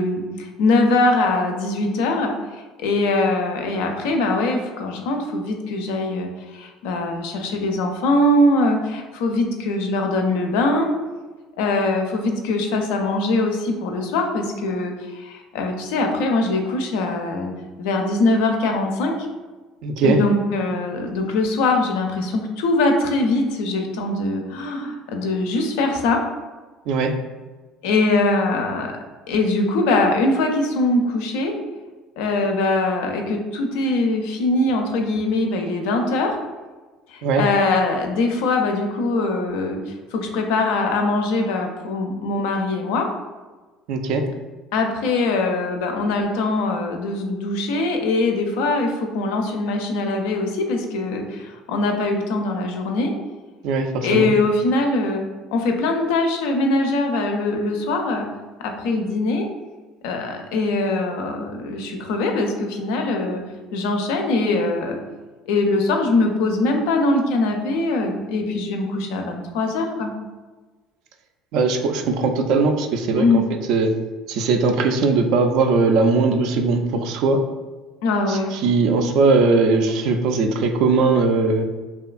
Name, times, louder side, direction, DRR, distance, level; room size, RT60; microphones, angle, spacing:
voice 1, 0.0-10.9 11.6-17.5 17.8-19.2 20.0-26.2 27.8-28.9 29.3-31.6 32.2-36.4 37.1-43.1 44.7-53.1 54.0-55.2 55.5-58.3 58.6-59.5 60.0-63.4 63.7-65.0 65.5-70.1 73.2-73.4 78.0-78.6, left 2 dB, 75° left, 3 dB, 0.4 m, -22 dB
voice 2, 19.8-20.2 26.9-27.1 37.2-37.4 43.9-44.2 53.6-54.3 71.5-73.4 73.7-73.9 74.3-77.4 78.3-81.6, right 4 dB, 65° right, 6 dB, 0.3 m, -19 dB
2.7 x 2.2 x 2.4 m, 1.3 s
hypercardioid pair, 70°, 0 cm